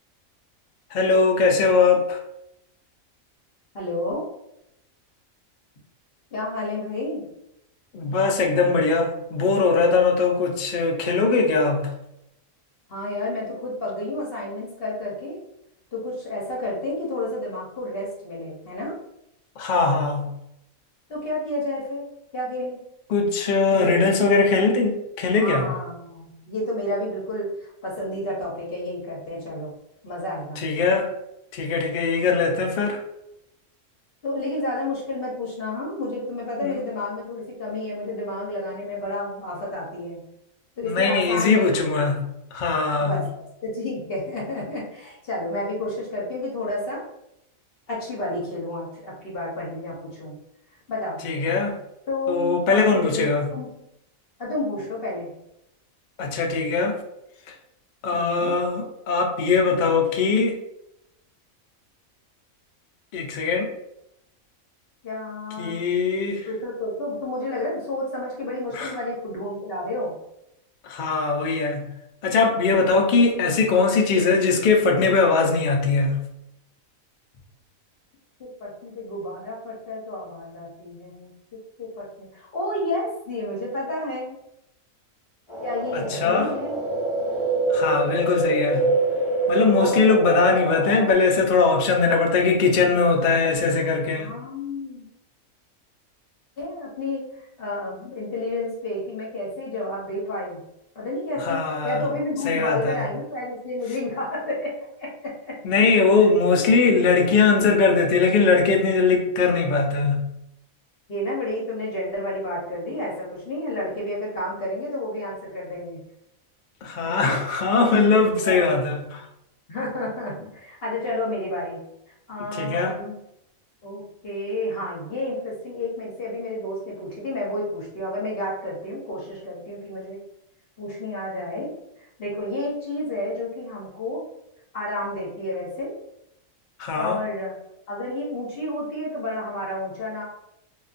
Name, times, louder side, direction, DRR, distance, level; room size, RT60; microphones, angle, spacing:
voice 1, 0.9-2.2 7.9-11.9 19.6-20.3 23.1-25.7 30.6-31.1 31.5-33.0 36.6-36.8 40.8-42.2 42.5-43.2 51.2-51.7 52.3-53.5 56.2-57.0 58.0-60.6 63.1-63.7 65.6-66.5 68.7-68.9 70.8-71.9 72.2-76.2 85.9-86.5 87.7-88.9 89.5-94.3 101.4-102.1 102.4-103.0 105.6-110.2 116.8-119.3 122.5-123.0 136.8-137.2, left 4 dB, 90° left, 2 dB, 0.4 m, -21 dB
voice 2, 3.7-4.3 6.3-7.3 12.9-15.4 15.9-19.0 21.1-22.1 22.3-22.8 23.7-24.1 25.3-29.7 30.0-30.6 34.2-40.2 40.8-41.7 43.0-47.0 47.9-50.4 50.9-51.2 52.1-53.7 54.4-55.3 58.1-58.6 65.0-65.8 66.5-70.1 78.4-81.3 81.8-84.4 85.6-86.9 89.6-90.0 94.1-95.0 96.6-100.6 100.9-105.1 105.5-105.6 106.2-106.3 111.1-116.0 117.0-117.4 118.3-118.6 119.7-121.8 122.3-123.1 123.8-130.2 130.8-131.7 132.0-134.2 134.7-135.9 136.9-137.5 137.9-140.2, left 1 dB, 50° left, -4 dB, 0.9 m, -30 dB
sound 1, 85.5-91.1, right 2 dB, 25° left, 1.0 m, -25 dB
2.9 x 2.4 x 2.4 m, 0.82 s
omnidirectional pair, 1.4 m